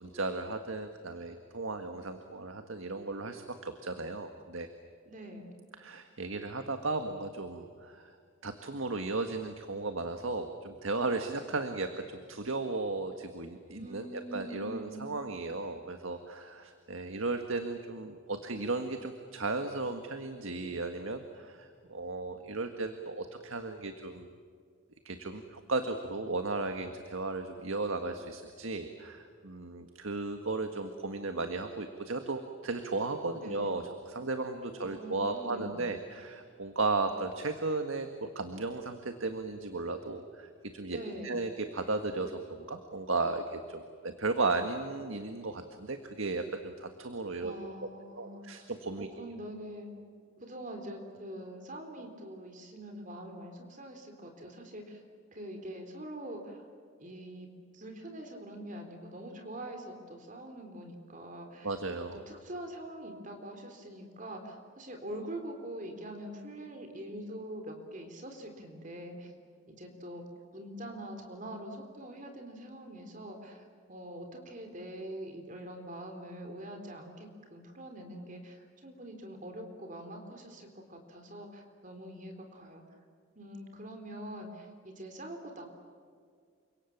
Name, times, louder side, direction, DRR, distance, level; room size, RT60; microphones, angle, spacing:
voice 1, 0.0-4.7 5.8-8.1 8.4-24.3 25.1-40.5 40.7-41.0 41.2-47.5 48.2-49.3 61.6-62.2, right 3 dB, 85° right, 6 dB, 1.7 m, -35 dB
voice 2, 5.1-5.5 13.8-15.0 33.4-33.7 34.8-35.9 40.8-41.4 47.4-48.7 49.0-49.9 50.4-55.0 55.3-56.6 57.0-61.7 62.1-69.3 69.7-70.2 70.5-73.6 73.9-82.8 83.4-85.7, right 1 dB, 40° right, 4 dB, 3.6 m, -44 dB
29.5 x 25.5 x 7.3 m, 2.1 s
head